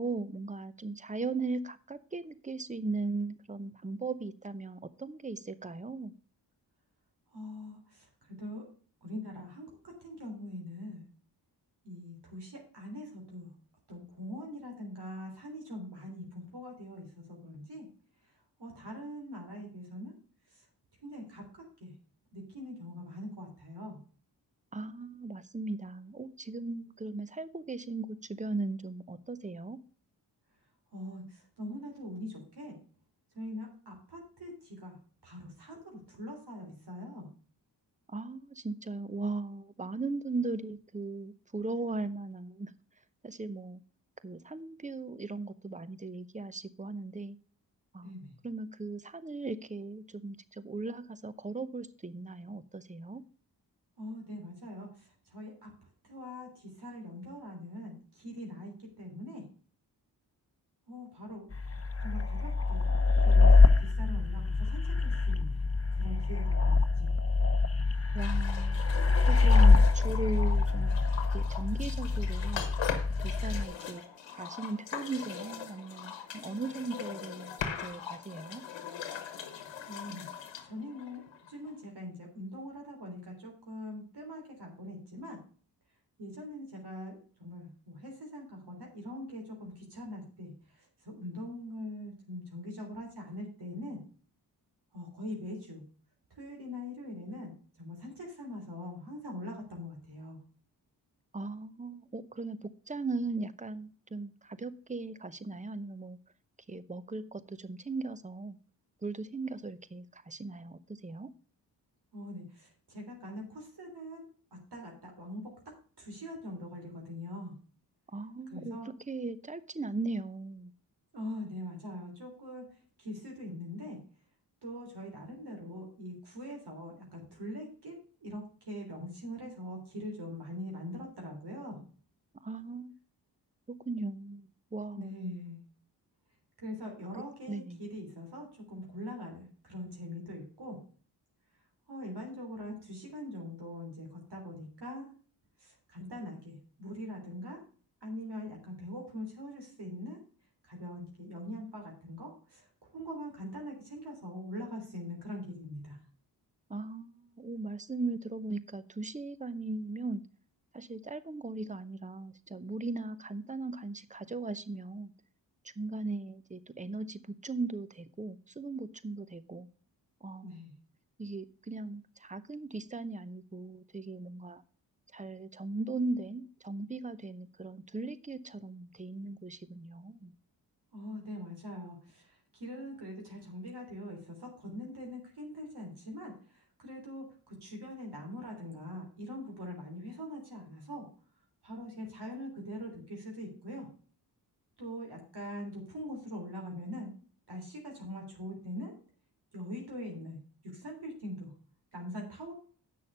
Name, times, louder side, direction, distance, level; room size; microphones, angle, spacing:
voice 1, 0.0-6.1 24.7-29.8 38.1-42.7 43.2-43.8 44.2-47.4 47.9-53.2 68.1-68.9 69.3-71.1 71.3-72.7 73.2-74.0 74.3-78.6 101.3-106.2 106.7-108.6 109.0-111.3 118.1-118.8 119.1-120.7 132.4-132.9 133.7-135.2 137.5-137.8 156.7-160.2 160.7-165.1 165.8-169.7 170.2-170.7 171.2-174.6 175.1-180.3, right 3 dB, 15° right, 0.8 m, -38 dB
voice 2, 7.3-8.6 9.0-11.0 11.8-13.5 13.9-17.9 18.6-20.1 20.5-20.6 21.0-21.9 22.3-24.0 30.9-32.8 33.3-35.0 35.2-37.3 48.0-48.4 54.0-55.7 56.0-58.7 59.0-59.4 60.9-61.5 62.0-62.8 63.2-65.6 65.9-67.1 79.9-81.2 81.5-85.4 86.2-94.0 94.9-95.8 96.4-97.5 97.8-100.4 112.1-114.2 114.7-115.4 116.0-117.5 118.5-118.9 121.1-122.6 123.0-124.0 124.6-128.0 128.2-131.8 135.0-135.6 136.6-140.8 141.9-145.1 145.6-147.6 148.0-150.2 150.7-156.0 170.4-170.7 180.9-191.1 191.6-193.9 194.8-197.1 197.5-198.9 199.5-200.4 200.7-201.5 201.9-202.5, left 1 dB, 65° right, 3.6 m, -43 dB
sound 1, 61.5-73.7, left 3 dB, 35° left, 0.9 m, -25 dB
sound 2, 68.2-81.7, left 8 dB, 90° left, 1.3 m, -41 dB
8.4 x 6.3 x 5.5 m
cardioid pair, 50°, 43 cm